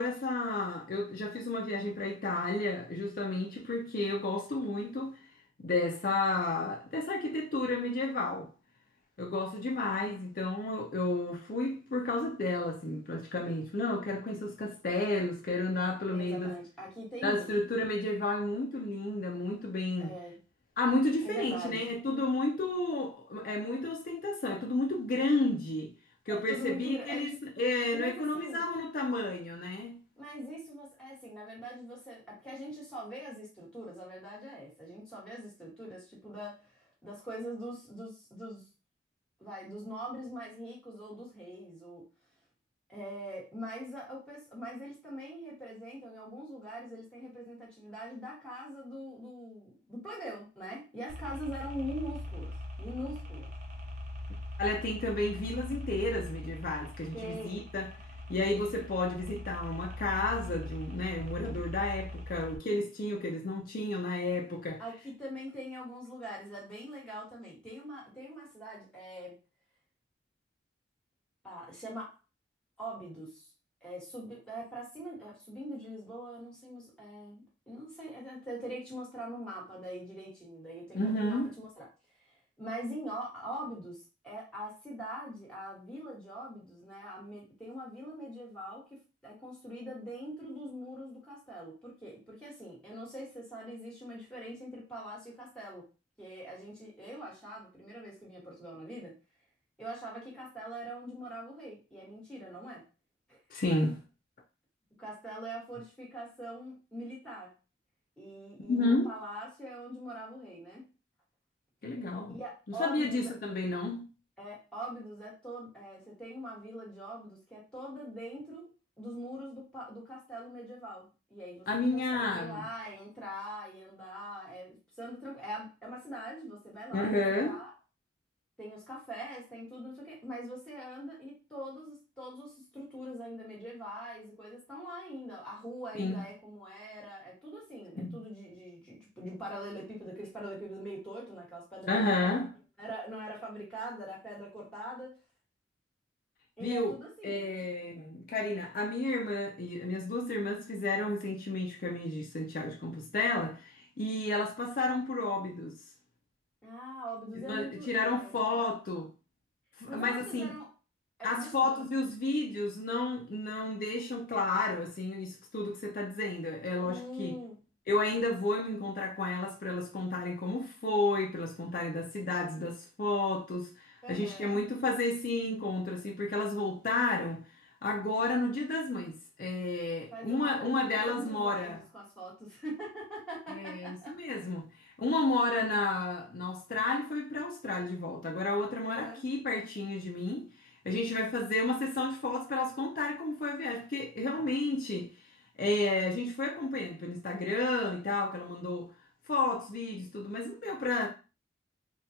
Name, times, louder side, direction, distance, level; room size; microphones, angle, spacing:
voice 1, 0.0-5.2 5.6-8.5 9.2-16.6 17.2-20.1 20.8-25.9 26.3-30.0 54.6-57.9 58.3-64.8 80.9-81.5 103.5-104.0 108.7-109.1 111.8-112.4 112.7-114.1 121.7-122.7 126.9-127.6 135.9-136.2 138.0-138.2 141.9-142.5 146.6-146.9 147.2-155.7 157.4-159.1 159.8-160.5 161.2-167.3 167.9-177.4 177.8-181.8 183.5-184.7 185.0-190.5 190.8-195.1 195.6-198.9 199.3-201.1, left 2 dB, 50° left, 0.5 m, -32 dB
voice 2, 16.1-17.5 20.0-20.4 21.2-21.9 26.3-27.4 27.9-28.6 30.2-38.6 39.4-42.0 42.9-53.5 57.1-57.7 64.8-69.4 71.4-72.1 72.8-73.5 73.8-81.9 82.6-95.9 96.2-99.1 99.8-102.8 103.3-103.4 105.0-107.5 108.2-110.9 112.3-113.3 114.4-118.7 119.0-127.7 128.6-142.3 142.8-145.2 146.6-147.5 156.6-158.8 159.9-160.7 161.2-161.8 166.8-167.6 174.0-174.7 180.1-184.1 188.9-189.2, equal, 5° left, 1.4 m, -43 dB
sound 1, 51.1-62.6, left 1 dB, 45° right, 0.5 m, -42 dB
3.6 x 2.3 x 2.8 m
head